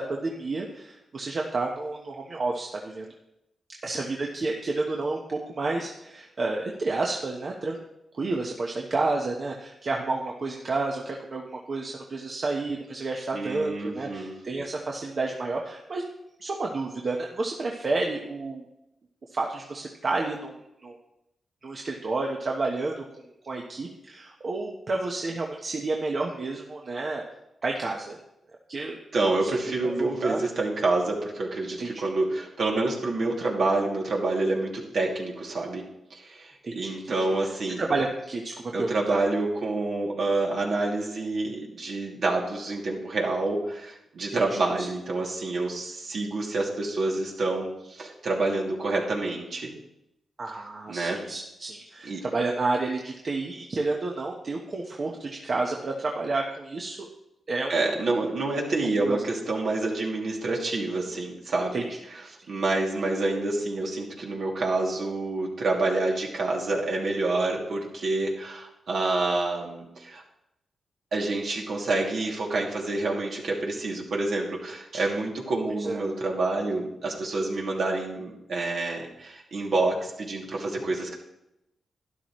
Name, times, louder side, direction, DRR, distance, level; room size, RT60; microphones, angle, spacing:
voice 1, 0.0-3.1 3.8-7.8 8.1-16.1 16.4-18.6 19.3-20.9 21.6-27.2 27.6-28.2 28.7-29.0 29.4-29.6 29.8-30.4 31.8-32.1 36.6-37.1 37.8-39.2 44.3-44.6 50.4-57.1 57.5-57.7 58.1-58.2 59.1-59.2 61.7-61.8 75.9-76.0, right 3 dB, 55° right, 0 dB, 1.2 m, -30 dB
voice 2, 13.3-14.3 29.1-35.9 36.1-37.8 38.7-49.7 50.9-51.2 52.0-52.2 57.7-61.8 62.5-70.2 71.1-81.1, right 2 dB, 70° right, -2 dB, 2.6 m, -28 dB
12.5 x 10.5 x 3.2 m, 0.86 s
cardioid pair, 65°, 0 cm